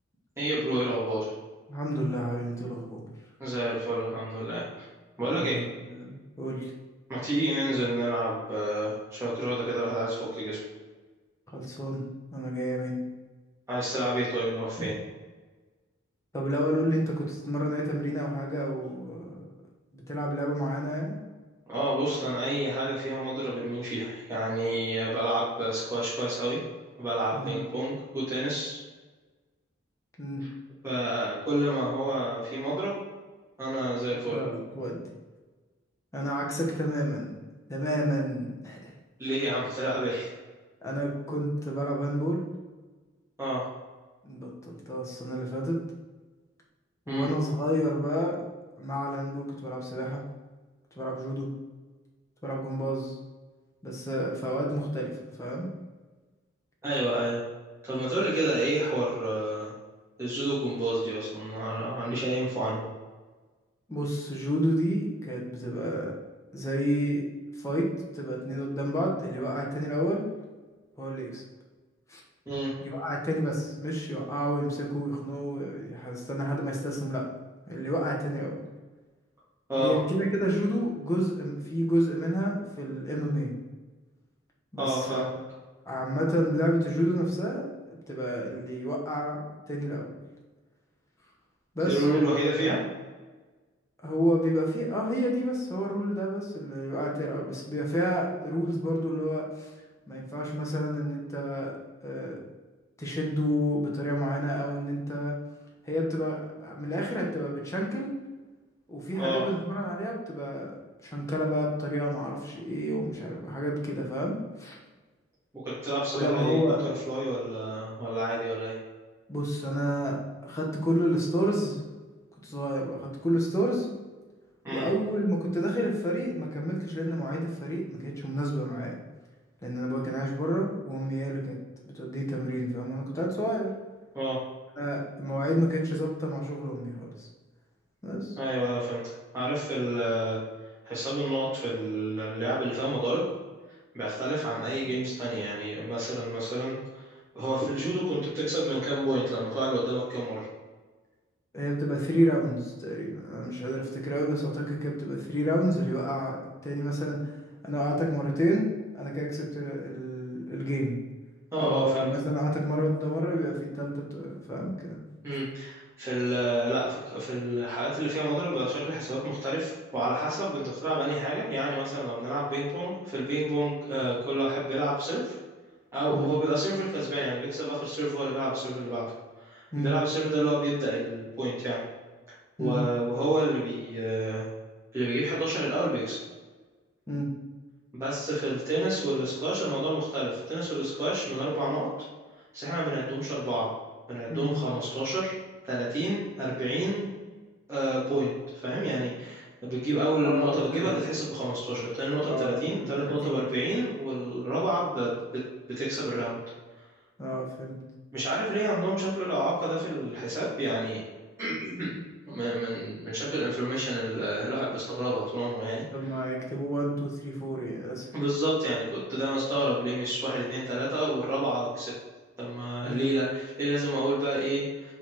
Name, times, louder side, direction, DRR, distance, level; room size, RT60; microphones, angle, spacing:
voice 1, 0.4-1.3 3.4-4.9 5.2-5.6 7.1-10.6 13.7-14.9 21.7-26.6 27.0-28.8 30.4-30.5 30.8-32.9 33.6-34.4 39.2-40.3 43.4-43.6 47.1-47.3 56.8-57.4 57.8-59.7 60.2-62.9 72.5-72.7 79.7-80.0 84.8-85.2 91.9-92.8 109.2-109.4 115.5-118.8 124.6-124.9 134.1-134.4 138.4-139.0 139.3-140.4 140.8-143.3 143.9-150.5 161.5-162.1 165.2-175.3 175.9-179.0 179.4-181.8 182.3-184.4 184.9-186.2 187.9-191.9 192.5-193.7 194.1-195.4 195.6-197.1 197.7-205.1 205.7-206.4 208.1-211.0 211.4-215.8 218.1-221.9 222.4-224.9, right 1 dB, 15° right, -11 dB, 2.0 m, -29 dB
voice 2, 1.7-3.0 5.3-5.6 5.8-6.7 11.5-12.0 12.3-13.0 16.3-19.5 19.9-21.2 27.3-27.6 30.2-30.4 34.3-35.1 36.1-37.3 37.7-38.9 40.8-42.5 44.2-45.8 47.1-48.4 48.8-50.2 50.9-51.5 52.4-53.2 53.8-55.7 63.9-66.1 66.5-67.2 67.5-67.9 68.1-70.3 71.0-71.4 72.1-72.2 72.8-77.3 77.7-78.6 79.8-83.5 84.7-85.3 85.8-87.7 88.1-89.4 89.7-90.1 91.7-92.8 94.0-99.7 100.1-101.7 102.0-102.4 103.0-105.4 105.8-108.1 108.9-114.8 116.1-116.8 119.3-121.9 122.4-123.9 124.7-129.0 129.6-131.6 131.9-133.7 134.8-137.3 138.0-138.4 144.9-145.1 151.5-157.4 157.6-161.0 161.6-165.0 176.1-176.3 179.7-179.9 182.6-182.8 187.1-187.3 194.3-194.5 200.2-200.9 202.2-203.5 207.2-207.8 215.9-218.1 222.8-223.0, equal, 15° left, -2 dB, 1.3 m, -30 dB
5.5 x 4.4 x 4.6 m, 1.3 s
head